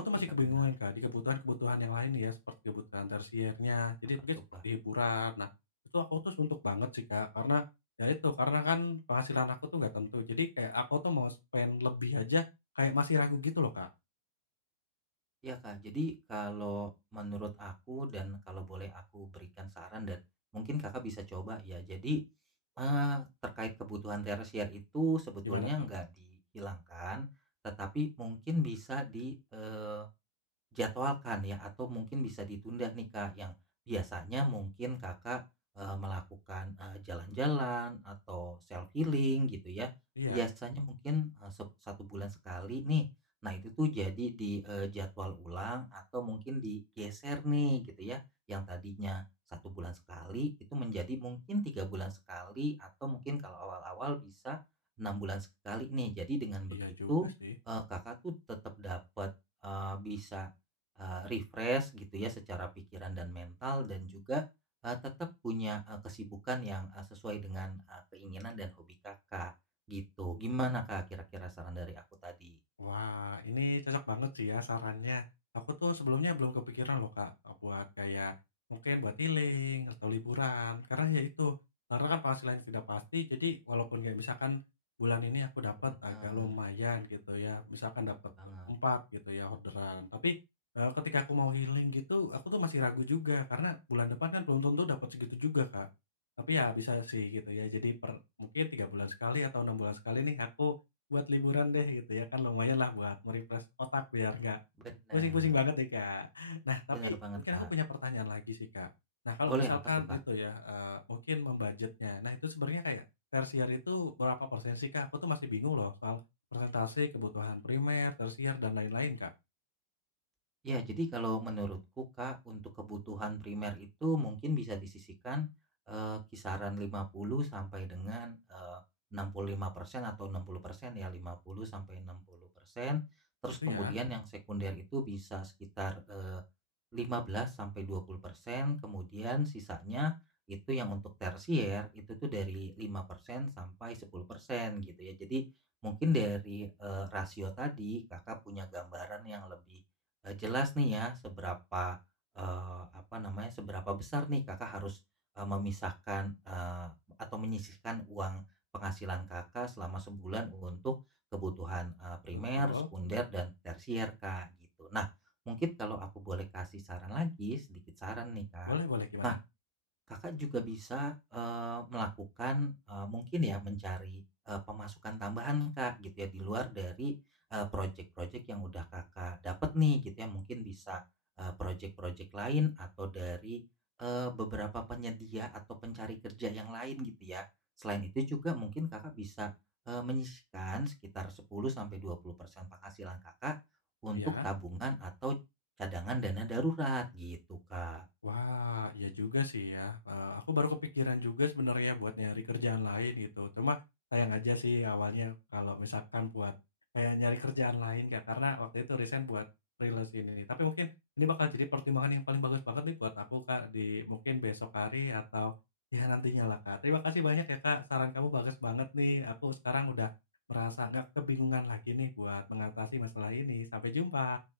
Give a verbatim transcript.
Aku tuh masih kebingungan, Kak, di kebutuhan-kebutuhan yang lain ya, seperti kebutuhan tersiernya, jadi mungkin Apa? seperti hiburan. Nah, itu aku tuh suntuk banget sih, Kak, karena ya itu, karena kan penghasilan aku tuh nggak tentu. Jadi kayak aku tuh mau spend lebih aja kayak masih ragu gitu loh, Kak. Iya Kak, jadi kalau menurut aku dan kalau boleh aku berikan saran dan mungkin Kakak bisa coba ya. Jadi, eee, terkait kebutuhan tersier itu Gimana sebetulnya tuh? nggak dihilangkan, tetapi mungkin bisa di, eee, jadwalkan ya atau mungkin bisa ditunda nih Kak, yang biasanya mungkin Kakak, eee, melakukan, eee, jalan-jalan atau self healing gitu ya, Iya, biasanya mungkin, eee, sep satu bulan sekali nih. Nah itu tuh jadi di, eee, jadwal ulang atau mungkin digeser nih gitu ya, yang tadinya satu bulan sekali itu menjadi mungkin tiga bulan sekali atau mungkin kalau awal-awal bisa enam bulan sekali nih. Jadi dengan iya juga begitu, sih. eee, Kakak tuh tetap dapat, eee, bisa Eee, refresh gitu ya secara pikiran dan mental dan juga, eee, tetap punya, eee, kesibukan yang, eee, sesuai dengan, eee, keinginan dan hobi Kakak, gitu. Gimana Kak kira-kira saran dari aku tadi? Wah, ini cocok banget sih ya sarannya. Aku tuh sebelumnya belum kepikiran loh, Kak, eee, buat kayak mungkin buat healing atau liburan. Karena ya itu, karena kan penghasilan tidak pasti, jadi walaupun ya misalkan bulan ini aku dapat agak Bener lumayan gitu ya, misalkan dapat banget. empat gitu ya orderan, tapi, eee, ketika aku mau healing gitu, aku tuh masih ragu juga karena bulan depan kan belum tentu dapat segitu juga, Kak. Tapi ya bisa sih gitu ya, jadi per mungkin tiga bulan sekali atau enam bulan sekali nih aku buat liburan deh gitu ya, kan lumayan lah buat me-refresh otak biar nggak pusing-pusing Bener, banget deh, Kak. Nah, bener tapi banget mungkin aku Kak. punya pertanyaan lagi sih, Kak. Nah, kalau Boleh apa tuh misalkan Kak? itu ya, eee, mungkin mem-budgetnya, nah itu sebenarnya kayak tersier itu berapa persen sih, Kak? Aku tuh masih bingung loh soal persentase kebutuhan primer, tersier, dan lain-lain, Kak. Ya, jadi kalau menurutku Kak, untuk kebutuhan primer itu mungkin bisa disisihkan, eee, kisaran lima puluh sampai dengan, eee, enam puluh lima persen atau enam puluh persen ya, lima puluh sampai enam puluh persen. Terus Gitu ya? kemudian yang sekunder itu bisa sekitar, eee, lima belas sampai dua puluh persen, kemudian sisanya itu yang untuk tersier, itu tuh dari lima persen sampai sepuluh persen gitu ya. Jadi mungkin dari, eee, rasio tadi Kakak punya gambaran yang lebih Eee, jelas nih ya seberapa, eee, apa namanya, seberapa besar nih Kakak harus, eee, memisahkan, eee, atau menyisihkan uang penghasilan Kakak selama sebulan untuk kebutuhan, eee, primer, Betul. sekunder, dan tersier, Kak, gitu. Nah, mungkin kalau aku boleh kasih saran lagi, sedikit saran nih, Kak. Boleh boleh, gimana? Nah, Kakak juga bisa, eee, melakukan, eee, mungkin ya mencari, eee, pemasukan tambahan, Kak, gitu ya, di luar dari, eee, projek-projek yang udah Kakak dapat nih gitu ya. Mungkin bisa, eee, projek-projek lain atau dari, eee, beberapa penyedia atau pencari kerja yang lain gitu ya. Selain itu juga mungkin Kakak bisa, eee, menyisihkan sekitar sepuluh sampai dua puluh persen penghasilan Kakak untuk Iya? tabungan atau cadangan dana darurat gitu, Kak. Wah, iya juga sih ya, eee, aku baru kepikiran juga sebenarnya buat nyari kerjaan lain gitu. Cuma sayang aja sih awalnya kalau misalkan buat kayak nyari kerjaan lain Kak, karena waktu itu resign buat freelance ini. Tapi mungkin ini bakal jadi pertimbangan yang paling bagus banget nih buat aku Kak, di mungkin besok hari atau ya nantinya lah Kak. Terima kasih banyak ya Kak, saran kamu bagus banget nih. Aku sekarang udah merasa nggak kebingungan lagi nih buat mengatasi masalah ini. Sampai jumpa.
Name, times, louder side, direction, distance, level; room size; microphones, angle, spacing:
voice 1, 0.0-2.4 2.6-4.4 4.6-5.5 5.9-7.6 8.0-12.5 12.8-13.9 25.4-25.9 40.2-40.4 56.7-57.1 57.4-57.5 72.8-75.3 75.5-78.3 78.7-81.6 81.9-84.6 85.0-88.2 88.7-90.4 90.7-95.9 96.5-100.8 101.1-104.6 105.1-107.2 107.5-108.9 109.3-113.0 113.3-116.2 116.5-119.3 133.6-133.9 162.3-162.9 168.7-169.3 194.2-194.5 198.2-203.8 204.1-206.5 206.9-209.4 209.8-210.9 211.2-215.5 215.9-220.1 220.5-224.4, left 4 dB, 80° left, 0.3 m, -33 dB
voice 2, 15.4-19.3 19.6-20.2 20.5-22.2 22.8-23.3 23.6-27.3 27.8-30.1 30.7-33.5 33.9-35.4 35.8-36.2 36.5-39.9 40.3-41.6 42.0-43.0 43.4-48.2 48.5-49.2 49.6-54.6 55.0-56.8 57.1-57.3 57.7-58.4 58.8-59.3 59.6-60.5 61.0-62.7 63.0-64.4 64.8-65.0 65.4-69.5 69.9-71.0 71.4-72.6 85.8-86.5 88.4-88.7 105.1-105.5 106.9-107.7 109.5-109.8 110.1-110.2 120.6-125.5 125.9-128.8 129.1-132.4 132.8-133.0 133.4-135.5 135.8-136.4 136.9-140.1 140.5-145.4 145.8-149.8 150.2-152.0 152.4-155.0 155.4-156.9 157.3-158.4 158.7-160.9 161.3-164.5 164.8-165.1 165.5-168.8 169.2-169.4 170.2-172.1 172.4-177.1 177.5-181.0 181.4-183.6 184.0-187.4 187.8-189.5 189.9-193.6 194.0-195.4 195.8-198.0, equal, 15° right, 0.8 m, -37 dB
2.4 x 2.0 x 3.5 m
figure-of-eight pair, 90°, 0 cm